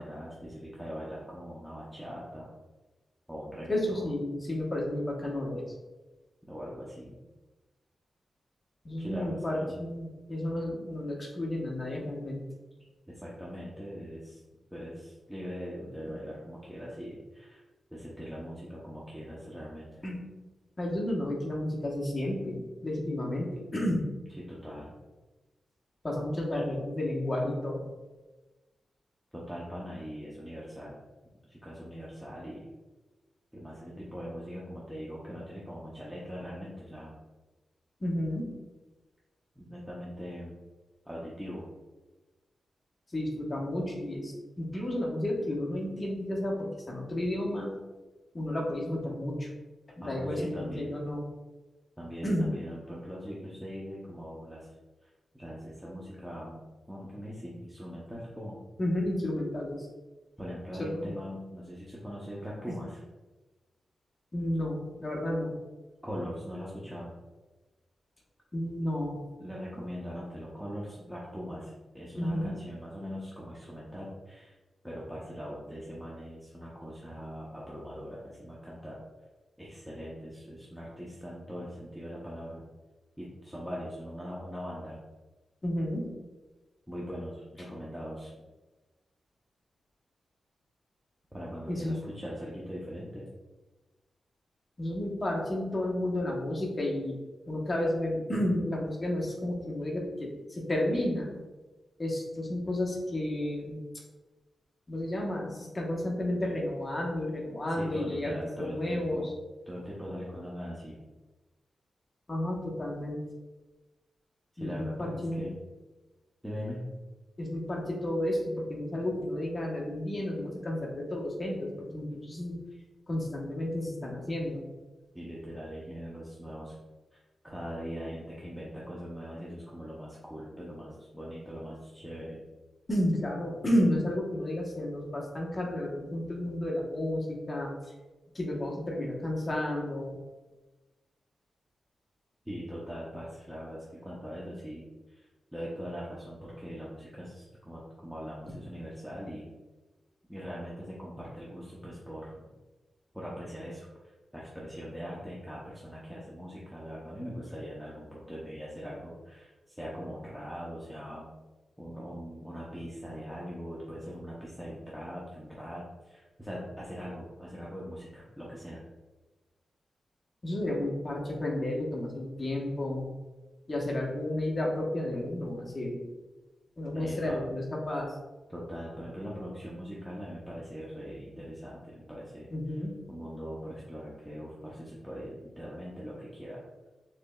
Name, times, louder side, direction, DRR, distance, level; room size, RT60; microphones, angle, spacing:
voice 1, 0.0-2.5 3.3-4.1 6.4-7.2 9.0-9.7 13.1-14.4 14.7-17.6 17.9-20.0 24.4-24.9 29.3-31.0 31.5-32.7 33.5-37.1 39.6-40.5 41.0-41.7 50.0-50.9 52.0-54.7 55.0-56.6 56.9-58.6 60.4-63.0 66.0-67.1 69.4-74.5 74.8-79.0 79.6-82.6 83.2-85.0 86.9-88.3 91.3-93.3 107.8-109.3 109.7-111.0 114.5-115.6 116.4-116.8 125.1-126.7 127.1-132.4 142.4-149.5 150.3-152.5 153.1-161.3 161.8-168.8 176.9-177.4 178.5-182.5 183.1-186.6, equal, 5° right, -6 dB, 0.7 m, -41 dB
voice 2, 3.7-5.7 8.8-12.4 20.0-20.2 20.8-24.0 26.0-27.9 38.0-38.5 43.1-47.7 48.3-49.5 50.0-51.2 52.2-52.5 58.8-59.9 60.8-61.1 64.3-65.5 68.5-69.2 69.7-69.8 72.2-72.5 85.6-86.1 91.7-92.0 94.8-97.1 97.5-101.4 102.0-103.8 104.9-109.3 112.3-113.2 114.6-115.4 117.4-122.5 123.1-124.6 132.9-137.7 138.3-140.2 170.4-173.1 173.7-176.0 176.8-178.2 182.5-182.9, left 1 dB, 25° left, -2 dB, 1.0 m, -32 dB
6.7 x 3.2 x 2.3 m, 1.2 s
wide cardioid pair, 125°, 0 cm